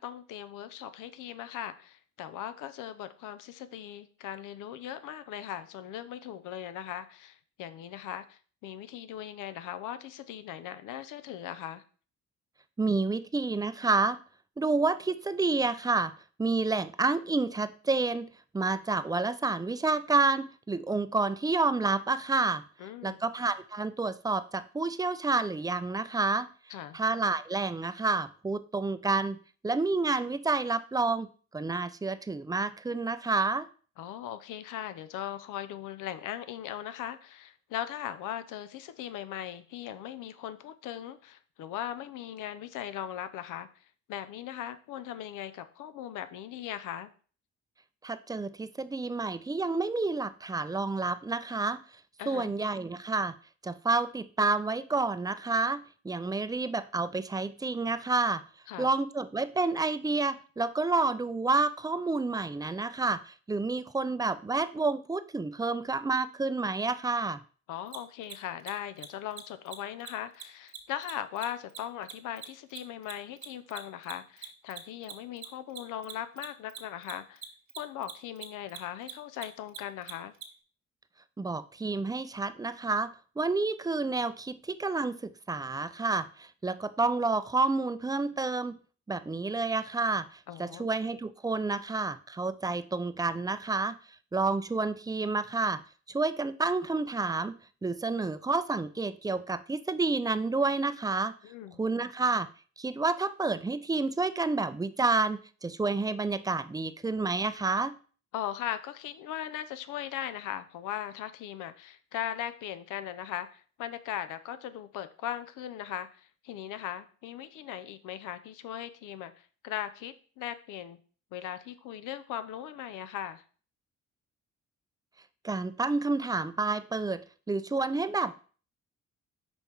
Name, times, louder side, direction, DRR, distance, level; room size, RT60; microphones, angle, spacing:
voice 1, 0.0-11.8 22.8-23.2 26.7-27.0 34.0-43.7 44.1-47.1 52.2-52.5 58.7-58.9 67.7-77.4 77.8-80.3 90.5-90.9 101.4-101.8 108.3-119.3 119.6-121.0 121.3-123.4, left 11 dB, 90° left, 13 dB, 0.7 m, -39 dB
voice 2, 12.8-14.2 14.6-16.1 16.4-18.2 18.5-22.6 23.0-26.5 26.9-29.4 29.6-31.3 31.5-33.7 48.0-51.8 52.3-53.3 53.6-58.4 58.8-67.4 81.4-83.1 83.4-88.7 89.1-94.0 94.3-95.8 96.1-97.5 97.8-101.3 101.8-102.5 102.8-107.9 125.4-127.2 127.5-128.3, right 3 dB, 15° right, 13 dB, 0.4 m, -29 dB
Mechanisms, 67.9-68.0 68.2-68.3 68.6-68.7 69.0-69.1 69.3-69.4 69.7-69.8 70.0-70.1 70.4-73.1 73.4-80.4, right 10 dB, 65° right, 1.2 m, -42 dB
5.5 x 4.4 x 4.6 m, 0.41 s
cardioid pair, 90°, 30 cm